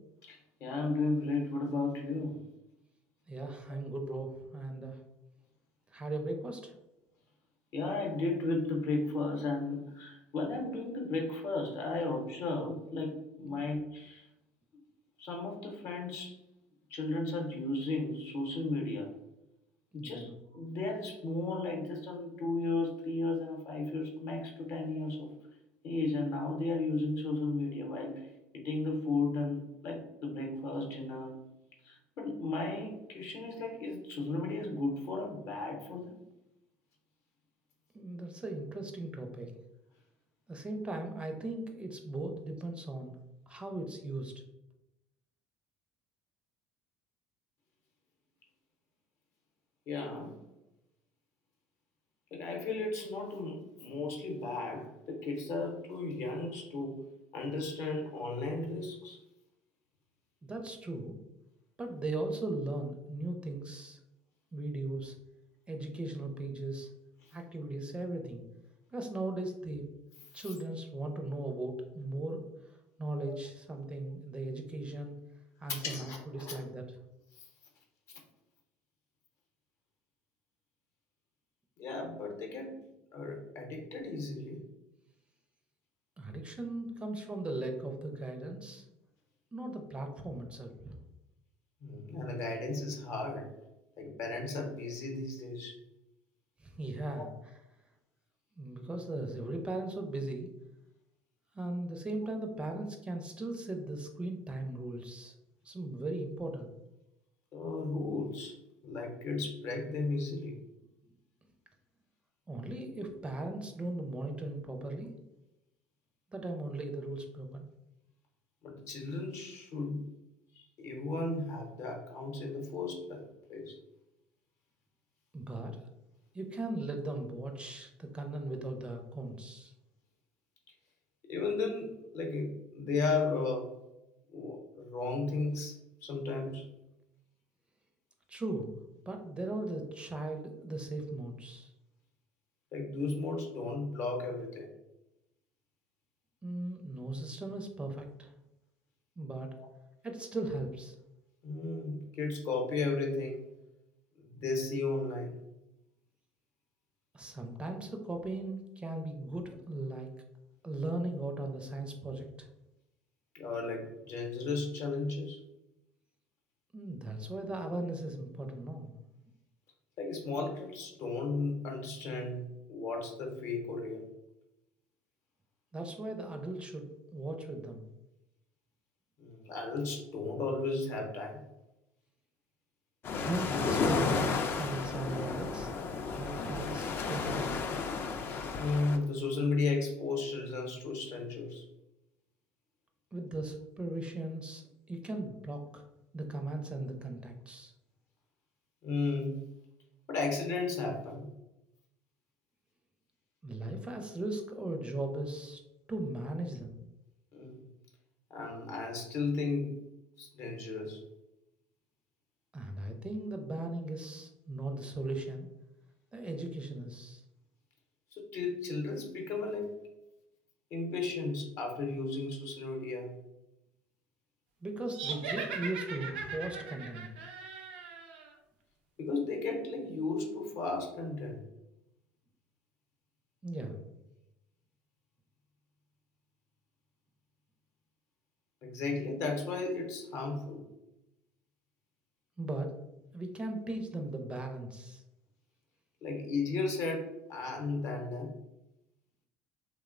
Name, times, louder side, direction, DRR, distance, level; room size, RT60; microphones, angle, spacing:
voice 1, 0.2-2.4 3.7-3.8 7.7-13.1 13.4-14.2 15.2-16.4 16.9-19.1 19.9-25.3 25.8-28.2 28.5-31.3 31.8-36.2 49.9-50.3 52.3-57.1 57.3-59.2 73.3-73.4 75.8-76.6 81.8-82.7 83.1-84.6 86.8-87.0 91.8-93.4 94.0-95.8 97.2-97.3 107.5-108.5 108.8-110.6 118.6-120.0 120.6-123.8 131.3-133.7 134.3-135.7 136.0-136.6 142.7-144.7 151.4-153.4 154.2-155.3 163.3-165.4 170.0-174.1 179.2-181.4 188.6-191.6 198.8-199.4 200.1-201.2 207.3-207.6 208.3-209.7 210.2-211.0 218.1-219.7 220.7-223.1 229.0-231.4 238.6-240.6 246.0-248.3, left 3 dB, 60° left, 2 dB, 0.7 m, -35 dB
voice 2, 3.3-5.0 5.9-6.7 13.5-13.6 19.9-20.4 37.9-39.5 40.5-43.1 43.5-44.3 60.4-61.2 61.8-64.0 64.5-65.2 65.7-66.9 67.3-68.4 68.9-69.8 70.3-72.4 73.0-75.2 75.6-76.8 86.2-88.9 89.5-91.0 96.6-97.3 98.6-100.5 101.6-105.3 105.6-106.7 112.5-115.1 116.3-117.7 125.3-125.8 126.3-129.7 138.3-138.7 139.1-141.7 146.4-148.3 149.2-149.5 150.0-151.0 157.1-160.1 160.6-162.5 166.7-169.0 175.7-176.9 177.1-177.8 183.2-185.7 186.1-187.5 193.1-195.8 196.1-197.7 203.4-205.6 205.9-206.8 212.5-215.5 216.1-217.2 224.6-227.1 233.4-233.8 242.4-242.7 243.1-245.0, right 2 dB, 20° right, 4 dB, 0.4 m, -38 dB
sound 1, 183.0-189.0, left 4 dB, 45° left, 0.3 m, -33 dB
sound 2, 224.9-228.3, right 5 dB, 90° right, 0.3 m, -39 dB
2.9 x 2.0 x 2.4 m, 0.90 s
hypercardioid pair, 75°, 5 cm